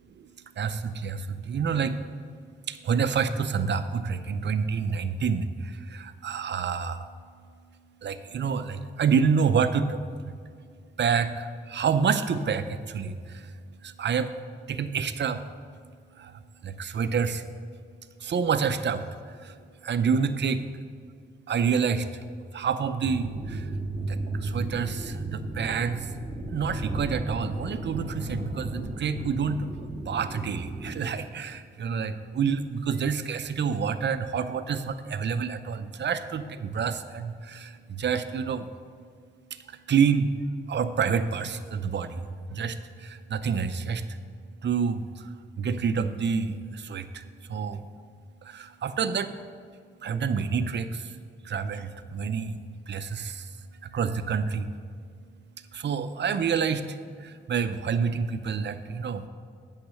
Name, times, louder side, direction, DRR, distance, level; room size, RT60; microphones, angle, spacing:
voice 1, 0.6-1.9 2.9-5.5 5.9-7.0 8.0-10.0 11.0-11.3 11.7-12.6 12.9-13.1 14.0-14.3 14.7-15.4 16.6-17.4 18.2-19.0 19.8-20.6 21.5-22.0 22.5-23.3 24.0-24.1 24.4-26.0 26.5-29.7 30.1-37.7 38.0-38.6 39.9-40.3 40.7-42.1 42.5-42.7 43.3-44.0 44.6-45.0 45.6-46.6 46.9-47.0 47.5-47.8 48.5-49.3 50.0-50.9 51.5-52.5 52.9-53.3 53.9-54.7 55.7-56.8 57.5-59.2, right 6 dB, 65° right, 10 dB, 0.6 m, -27 dB
sound 1, 23.0-31.0, right 2 dB, 45° right, 1.7 m, -35 dB
8.6 x 6.5 x 6.4 m, 2.1 s
cardioid pair, 50°, 20 cm